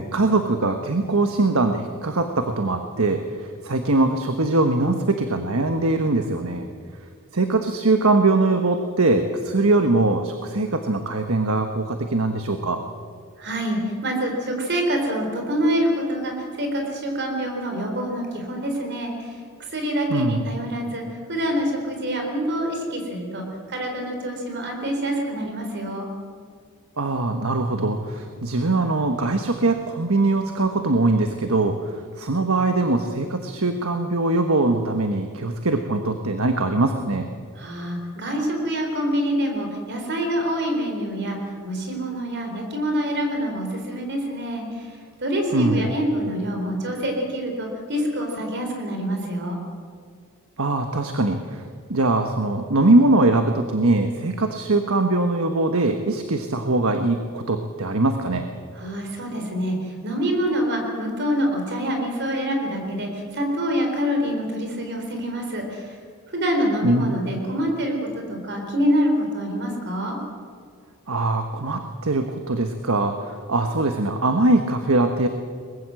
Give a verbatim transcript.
家族が健康診断で引っかかったこともあって、最近は食事を見直すべきか悩んでいるんですよね。生活習慣病の予防って薬よりも食生活の改善が効果的なんでしょうか？はい、まず食生活を整えることが生活習慣病の予防の基本ですね。薬だけに頼うん。らず、普段の食事や運動を意識すると体の調子も安定しやすくなりますよ。ああ、なるほど。自分はあの外食やコンビニを使うことも多いんですけど、その場合でも生活習慣病予防のために気をつけるポイントって何かありますかね？ああ、外食やコンビニでも野菜が多いメニューや蒸し物や焼き物を選ぶのがおすすめですね。ドレッシングやうん。塩分の量も調整できるとリスクを下げやすくなりますよ。ああ、確かに。じゃあ、その飲み物を選ぶときに生活習慣病の予防で意識した方がいいことってありますかね？はい、そうですね。飲み物は無糖のお茶や水を選ぶだけで砂糖やカロリーの取りすぎを防げます。普段の飲み物でうん。困っていることとか気になることありますか？ああ、困ってることですか。あ、そうですね。甘いカフェラテ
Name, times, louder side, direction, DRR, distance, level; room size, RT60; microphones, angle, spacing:
voice 1, 0.0-6.7 7.3-12.8 20.1-20.4 27.0-37.3 45.5-45.9 50.6-51.6 51.9-58.5 66.8-67.2 71.1-75.3, right 2 dB, 70° right, 6 dB, 1.3 m, -22 dB
voice 2, 13.4-19.4 19.7-26.1 37.6-41.4 41.6-44.9 45.2-49.6 58.7-66.0 66.3-70.2, equal, 50° right, 3 dB, 4.1 m, -26 dB
23.0 x 21.0 x 7.7 m, 2.1 s
head